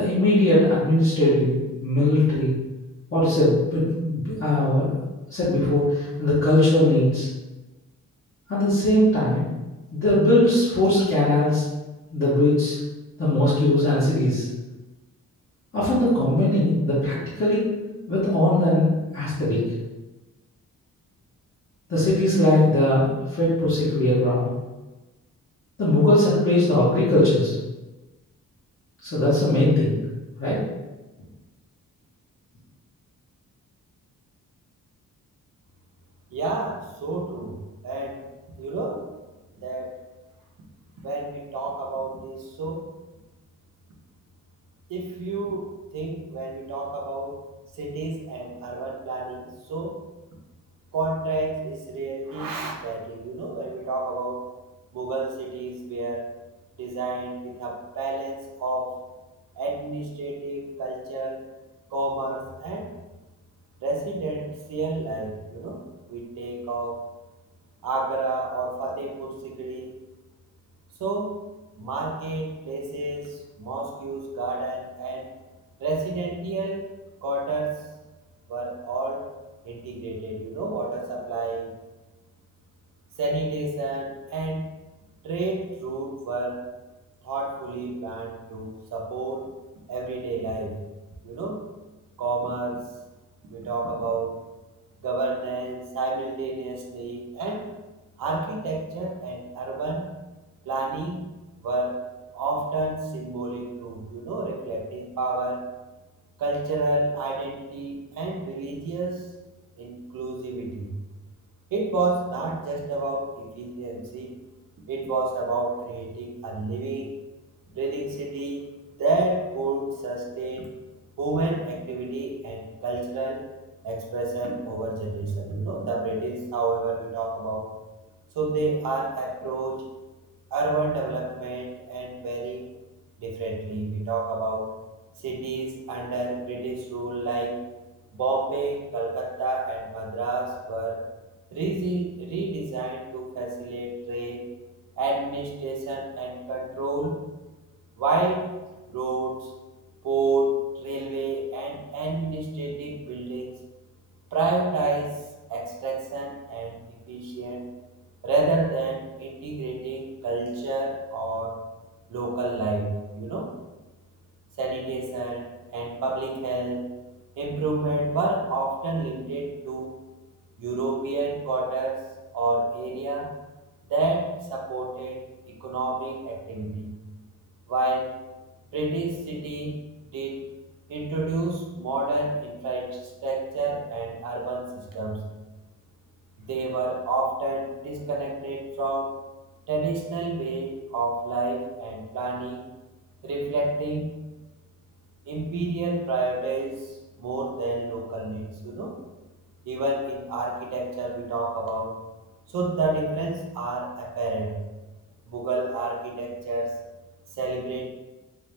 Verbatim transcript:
The immediate administrative, military, what I said, but, uh, said before, and the cultural needs. At the same time, they built forced canals, the bridges, the mosques, and cities, often the combining the practically with on the aesthetic. The cities like the Firozpur Viagra, the Mughals encouraged the agricultures. So that's the main thing, right? Yeah, so true. And you know that when we talk about this, so if you think when we talk about cities and urban planning, so contrast is really badly. You know, when we talk about Mughal cities were designed with a balance of administrative, culture, commerce, and residential life. You know, we take of Agra or Fatehpur Sikri. So, market, places, mosques, garden, and residential quarters were all integrated. You know, water supply, sanitation, and trade routes were thoughtfully planned to support everyday life. You know, commerce, we talk about governance simultaneously, and architecture and urban planning were often symbolic too, you know, reflecting power, cultural identity, and religious inclusivity. It was not just about efficiency, it was about creating a living, breathing city that could sustain human activity and cultural expression over generation. You know, the British, however, we talk about, so they are approach urban development and very differently. We talk about cities under British rule like Bombay, Calcutta, and Madras were resi- redesigned to facilitate trade, administration, and control. Wide roads, port, railway, and administrative buildings prioritize extraction and efficient rather than integrating culture or local life. You know, sanitation and public health improvement were often limited to European quarters or area that supported economic activity, while British city did introduce modern infrastructure and urban systems. They were often disconnected from traditional way of life and planning, reflecting imperial priorities more than local needs, you know. Even in architecture we talk about. So the difference are apparent. Mughal architectures celebrate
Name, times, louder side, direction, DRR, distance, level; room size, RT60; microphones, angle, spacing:
voice 1, 0.0-2.5 3.1-5.0 5.3-7.3 8.5-9.4 9.9-11.6 12.1-12.8 13.2-14.5 15.7-17.6 18.1-19.6 21.9-24.5 25.8-27.5 29.0-29.9 30.4-30.6, left 1 dB, 40° left, -10 dB, 1.0 m, -20 dB
voice 2, 36.3-37.6 37.8-38.2 38.6-39.0 39.6-39.9 41.0-42.8 44.9-45.7 45.9-47.4 47.8-49.4 49.7-50.0 50.9-54.4 54.9-56.2 56.8-59.0 59.6-61.4 61.9-62.9 63.8-65.8 66.1-67.0 67.8-69.9 71.0-71.3 71.8-75.3 75.8-76.9 77.2-77.7 78.5-79.2 79.6-81.7 83.2-84.6 85.2-86.6 87.2-89.5 89.9-90.7 91.2-91.6 92.2-92.8 93.5-94.3 95.0-97.7 98.2-100.1 100.6-101.3 101.6-102.0 102.3-105.6 106.4-109.3 109.8-110.9 111.7-114.3 114.9-117.1 117.7-118.6 119.0-120.7 121.2-123.4 123.8-127.7 128.3-129.8 130.5-132.6 133.2-134.7 135.2-137.6 138.1-141.0 141.5-144.4 145.0-147.2 148.0-148.4 148.9-149.5 150.0-153.5 154.3-155.1 155.5-156.8 157.1-157.6 158.2-161.6 162.1-162.9 163.1-163.5 164.6-166.8 167.4-169.9 170.6-172.0 172.3-173.3 173.9-175.2 175.5-176.9 177.7-178.1 178.7-179.7 180.1-180.4 180.9-185.2 186.4-189.2 189.7-192.6 193.2-194.1 195.3-198.9 199.6-202.0 202.5-204.6 205.3-206.7 207.4-207.8, right 2 dB, 75° right, 0 dB, 0.8 m, -29 dB
3.6 x 2.7 x 3.3 m, 1.1 s
wide cardioid pair, 145°, 34 cm